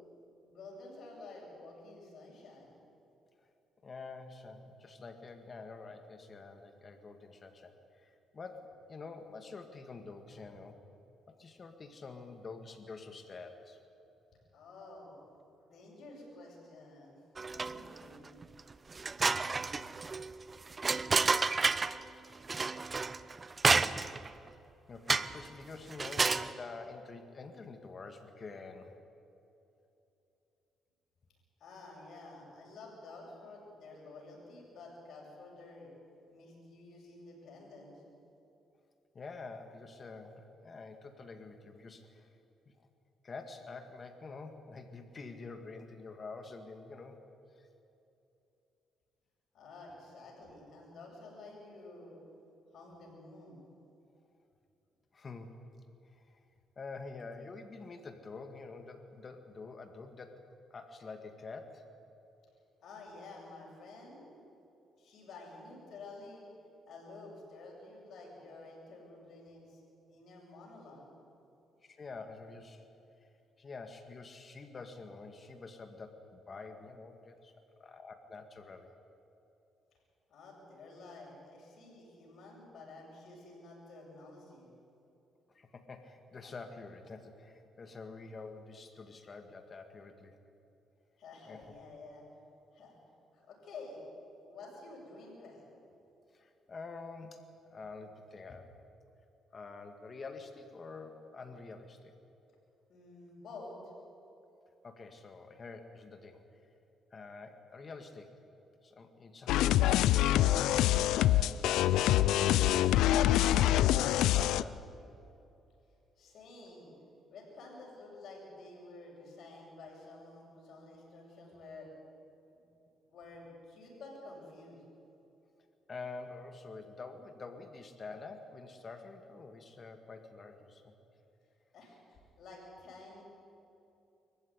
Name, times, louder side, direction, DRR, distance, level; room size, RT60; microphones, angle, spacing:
voice 1, 0.4-2.7 10.4-10.5 14.5-15.3 15.6-18.3 31.6-35.9 36.3-37.9 49.5-52.1 52.7-53.6 62.8-64.3 65.0-66.4 66.9-69.8 70.1-71.1 80.3-84.7 91.2-92.2 92.7-92.9 93.3-94.0 94.4-95.6 102.9-103.9 116.2-116.9 117.3-121.9 122.5-122.6 123.1-124.8 131.7-133.2, left 3 dB, 65° left, -8 dB, 7.2 m, -51 dB
voice 2, 3.8-10.7 11.3-13.8 19.3-19.5 24.9-29.0 39.1-42.3 42.7-42.8 43.2-47.2 47.6-47.7 55.1-55.6 56.1-56.4 56.8-60.4 60.7-61.8 71.8-72.8 73.6-78.9 85.5-90.4 91.5-91.7 96.3-97.4 97.7-98.7 99.5-102.1 104.8-106.4 107.1-108.3 108.8-110.3 111.1-112.5 113.3-114.8 125.9-130.9, left 4 dB, 40° left, 7 dB, 2.0 m, -47 dB
sound 1, 17.4-18.0 18.4-18.5 18.9-22.0 22.5-24.3 25.1-25.5 25.9-26.5, right 4 dB, 30° right, 0.8 m, -30 dB
sound 2, 109.5-114.6, left 13 dB, 85° left, 0.5 m, -25 dB
24.5 x 15.0 x 9.8 m, 2.9 s
cardioid pair, 90°, 0 cm